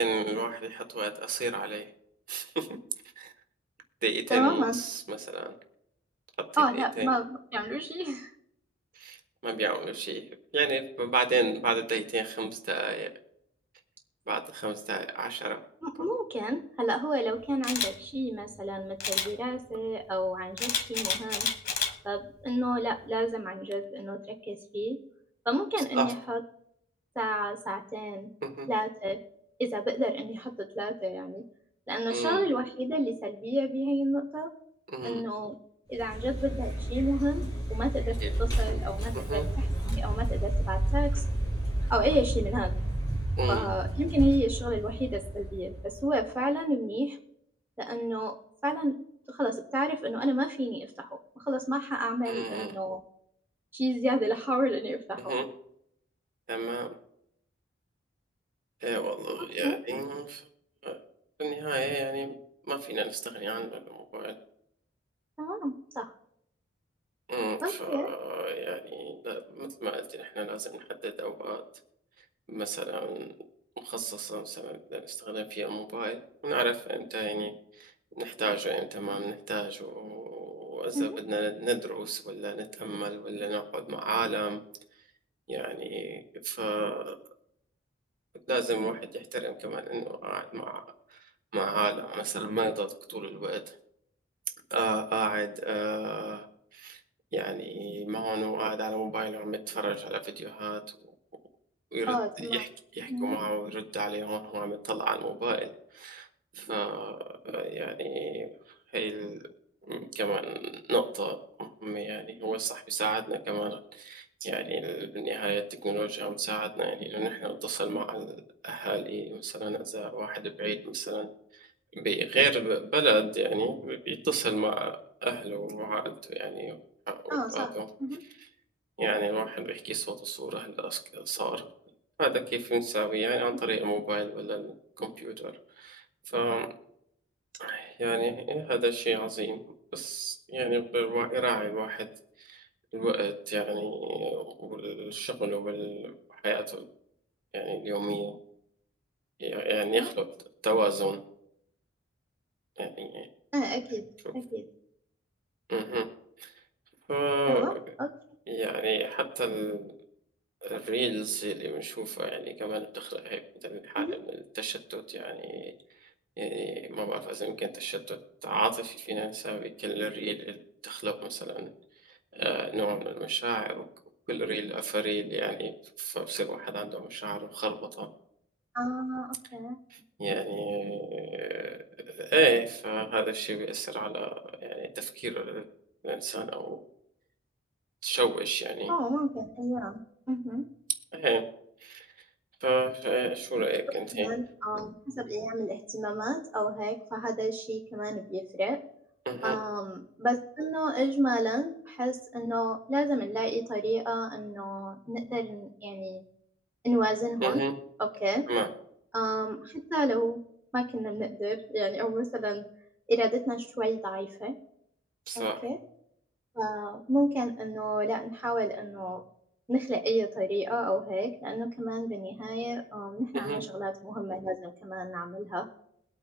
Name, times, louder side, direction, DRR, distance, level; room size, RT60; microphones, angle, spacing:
voice 1, 0.0-1.9 2.3-2.7 3.2-3.3 4.0-5.5 6.7-7.1 9.0-9.2 9.4-10.3 10.5-13.1 14.3-15.6 25.9-26.1 28.4-28.7 32.1-32.4 34.9-35.2 38.2-38.3 39.3-39.5 43.4-43.7 52.2-52.8 55.2-55.5 56.5-57.0 58.8-60.4 60.8-61.0 61.4-62.4 62.7-64.3 67.3-71.6 72.5-73.3 73.8-77.5 77.8-77.9 78.2-84.6 85.5-87.1 88.5-90.8 91.5-93.7 94.7-96.5 96.7-97.0 97.3-100.8 101.9-102.7 102.9-106.3 106.6-108.5 108.9-109.4 109.9-121.3 121.9-125.0 125.2-126.8 127.1-127.9 129.0-131.7 132.2-136.7 137.6-139.6 139.9-142.1 142.5-142.6 142.9-146.1 146.4-146.8 147.5-148.4 149.4-150.2 150.6-151.2 152.8-153.3 154.2-154.3 155.7-156.1 156.4-156.5 157.1-157.8 158.5-159.9 160.6-164.2 164.5-165.7 166.4-171.7 172.3-173.9 174.3-178.1 180.2-185.7 186.0-186.8 188.0-188.9 191.1-191.4 191.8-192.0 192.6-194.3 199.2-199.6 207.4-207.7 208.5-208.7 215.3-215.7 223.3-223.6, right 2 dB, 50° right, 6 dB, 1.2 m, -32 dB
voice 2, 4.3-4.8 6.6-8.3 15.8-21.5 22.0-24.2 24.5-25.0 25.4-26.4 27.2-28.3 28.7-29.2 29.6-31.4 31.9-34.5 35.0-35.5 35.9-41.2 41.9-42.7 43.5-47.2 47.8-48.3 48.6-49.0 49.3-51.1 51.4-53.0 53.7-55.3 59.6-59.8 65.4-66.1 67.6-68.1 80.9-81.2 102.1-102.6 103.1-103.4 127.3-127.7 128.0-128.2 133.3-133.6 149.9-150.1 153.5-154.1 154.3-154.6 157.5-157.7 158.0-158.1 164.0-164.2 178.7-179.8 188.9-190.0 190.3-190.7 194.1-198.8 199.4-206.2 206.8-207.6 208.0-208.4 209.1-210.4 210.7-212.6 213.1-214.5 215.3-215.8 216.6-219.2 219.7-225.7, right 1 dB, 10° right, 2 dB, 0.9 m, -31 dB
Camera, 17.6-17.9 19.0-19.3 20.6-21.9 22.4-22.6, left 6 dB, 55° left, 1.5 m, -29 dB
Vehicle, 35.9-46.3, right 1 dB, 20° left, 3.5 m, -31 dB
22.5 x 8.6 x 2.3 m, 0.71 s
head